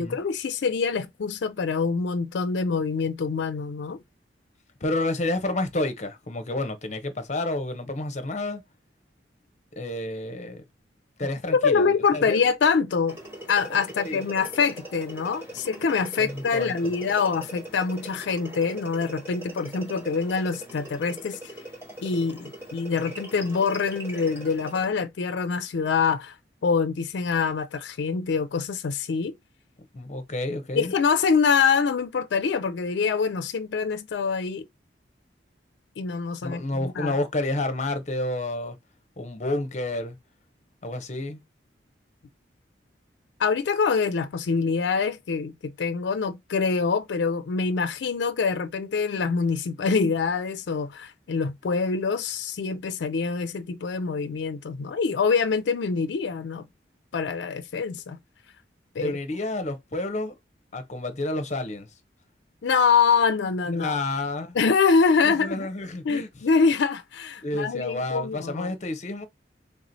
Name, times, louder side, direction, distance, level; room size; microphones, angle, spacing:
voice 1, 0.0-4.0 11.5-13.2 13.5-21.4 22.0-26.3 26.6-29.3 30.8-34.7 36.0-37.2 43.4-56.7 57.1-58.2 59.0-59.2 62.6-64.0 64.6-65.7 66.0-68.7, left 5 dB, 75° left, 0.4 m, -25 dB
voice 2, 4.8-8.6 9.8-10.6 11.2-12.4 13.7-14.2 16.2-16.7 29.9-30.9 36.4-38.8 39.2-40.2 40.8-41.4 59.0-60.3 60.7-61.9 63.7-64.6 65.2-66.3 67.4-69.3, left 2 dB, 40° left, 0.8 m, -30 dB
sound 1, 13.1-24.9, right 1 dB, 15° right, 1.7 m, -41 dB
3.4 x 3.0 x 4.0 m
head